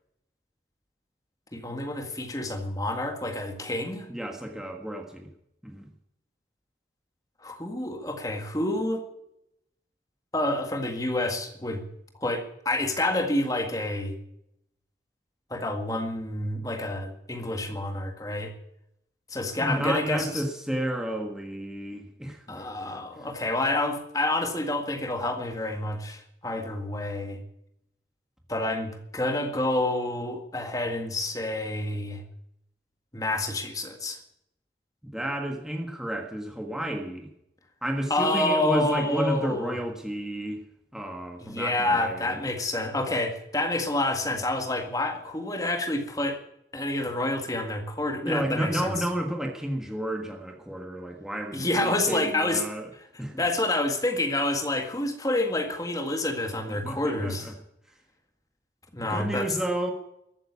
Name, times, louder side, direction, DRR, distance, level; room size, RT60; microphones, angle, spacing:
voice 1, 1.5-4.1 7.4-9.0 10.3-11.8 12.2-14.1 15.5-18.5 19.3-20.4 22.5-27.4 28.5-32.2 33.1-34.2 38.1-39.8 41.4-46.4 46.7-48.9 51.5-52.6 53.4-57.5 58.9-59.5, left 1 dB, 20° left, 5 dB, 1.8 m, -28 dB
voice 2, 4.1-5.3 5.6-5.9 19.6-22.9 23.2-23.3 35.0-37.3 37.8-40.6 40.9-42.3 48.2-52.9 53.2-53.4 56.7-57.5 57.9-58.0 59.0-59.9, right 1 dB, 5° right, 2 dB, 1.5 m, -31 dB
14.5 x 9.2 x 9.6 m, 0.79 s
head